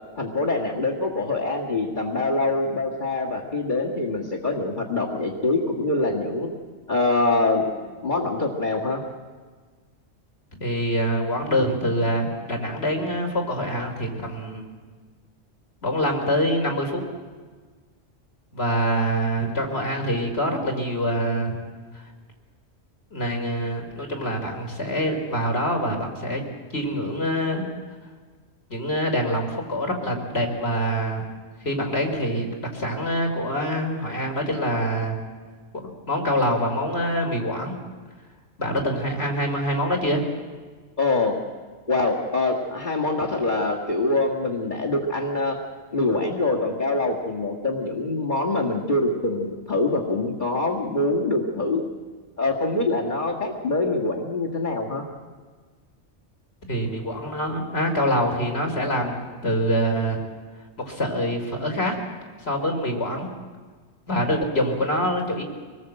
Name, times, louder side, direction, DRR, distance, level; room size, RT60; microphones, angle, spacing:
voice 1, 0.2-6.5 6.9-7.7 8.0-9.0 41.0-41.4 41.9-45.6 45.9-51.8 52.4-55.0, left 2 dB, 40° left, 0 dB, 2.3 m, -24 dB
voice 2, 10.6-14.6 15.8-17.0 18.5-21.6 23.1-26.4 26.7-27.7 28.7-31.2 31.6-35.2 35.8-37.7 38.6-40.3 56.7-60.2 60.8-62.0 62.4-63.3 64.1-65.4, equal, 60° left, 2 dB, 3.8 m, -25 dB
25.0 x 19.5 x 7.8 m, 1.4 s
omnidirectional pair, 1.2 m